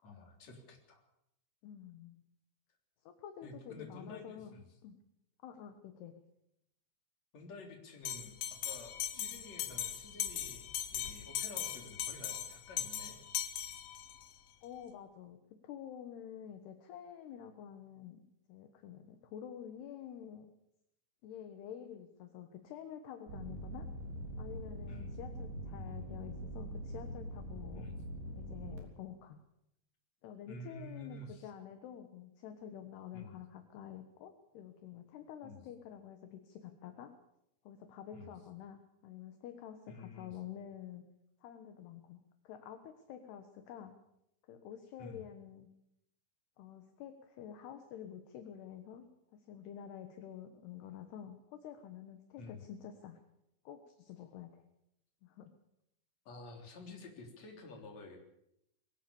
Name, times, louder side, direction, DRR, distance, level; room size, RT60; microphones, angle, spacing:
voice 1, 0.0-1.0 3.4-4.7 7.3-13.2 24.9-25.1 27.7-28.0 30.5-31.5 33.1-33.4 35.4-35.6 38.1-38.3 39.9-40.3 45.0-45.2 52.4-52.6 56.3-58.3, left 2 dB, 40° left, 2 dB, 4.4 m, -50 dB
voice 2, 1.6-2.2 3.0-5.0 5.4-6.1 9.2-9.3 14.6-15.4 15.6-18.2 18.5-20.5 21.2-23.9 24.4-27.9 28.4-29.4 30.2-37.1 37.6-41.0 41.4-42.2 42.4-43.9 44.5-45.7 46.6-49.1 49.4-53.2 53.6-54.6 55.2-55.5, left 9 dB, 70° left, 7 dB, 3.2 m, -49 dB
Bell, 8.0-14.3, left 11 dB, 85° left, 3.8 m, -39 dB
sound 1, 23.3-28.8, right 1 dB, 60° right, 5.5 m, -43 dB
22.5 x 17.0 x 7.2 m, 0.79 s
omnidirectional pair, 5.4 m